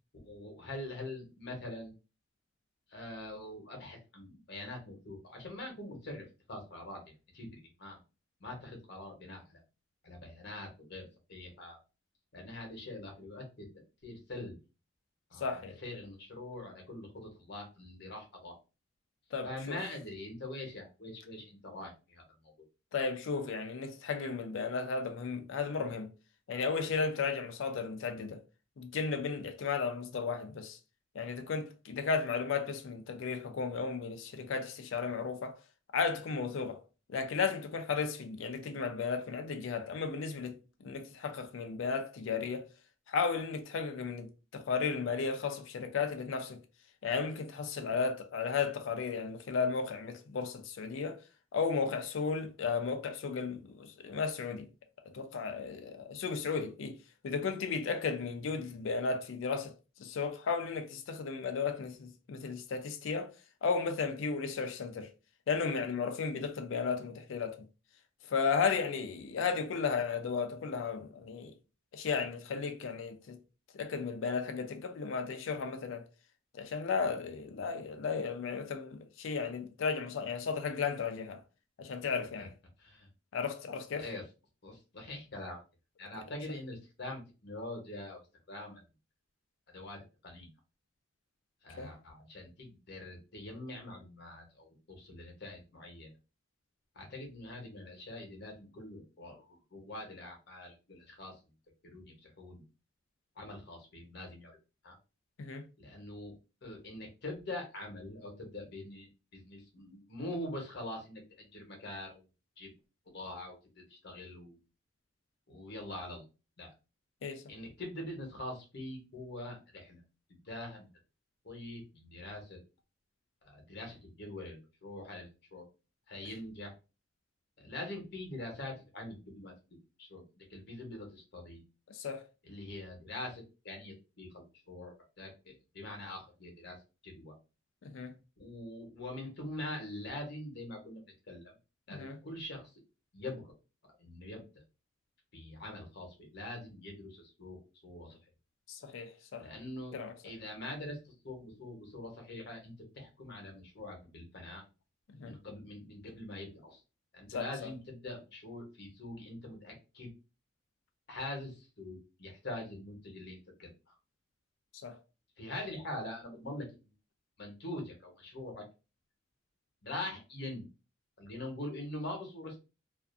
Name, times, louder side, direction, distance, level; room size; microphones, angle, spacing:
voice 1, 0.2-1.9 2.9-8.0 8.4-9.6 10.0-11.8 12.3-13.7 14.0-14.6 15.3-18.5 19.4-22.5 82.4-82.5 82.8-83.1 84.0-84.2 84.6-85.6 86.0-88.2 88.5-88.8 89.7-90.5 91.6-96.1 96.9-101.4 101.8-102.6 103.4-104.5 104.8-105.0 105.8-106.3 106.6-112.2 112.6-112.7 113.1-114.6 115.5-116.2 116.6-116.7 117.5-120.0 120.4-120.9 121.4-122.6 123.4-125.7 126.1-126.7 127.6-129.5 130.0-131.6 132.4-136.8 137.0-137.3 138.4-141.5 141.9-142.7 143.1-143.5 143.8-144.5 145.3-148.2 149.4-150.0 150.2-154.6 155.2-156.8 157.1-160.1 161.1-164.0 165.4-166.9 167.4-168.6 169.8-170.7 171.2-172.6, left 1 dB, 60° left, 0.9 m, -44 dB
voice 2, 15.4-15.7 19.3-19.8 22.9-26.1 26.5-28.4 28.8-30.8 31.1-35.6 35.9-36.8 37.1-42.7 43.1-46.6 47.0-51.2 51.5-54.7 55.1-57.0 57.2-59.7 60.0-63.3 63.6-65.1 65.5-67.7 68.2-71.5 71.9-73.4 73.7-76.1 76.5-81.4 81.8-82.5 83.3-84.1 91.8-91.9 105.4-105.6 117.2-117.5 131.9-132.2 137.8-138.1 141.9-142.2 148.7-149.5 149.9-150.1 155.2-155.4 157.3-157.5 164.8-165.0, left 5 dB, 85° left, 0.4 m, -34 dB
2.4 x 2.4 x 2.4 m
head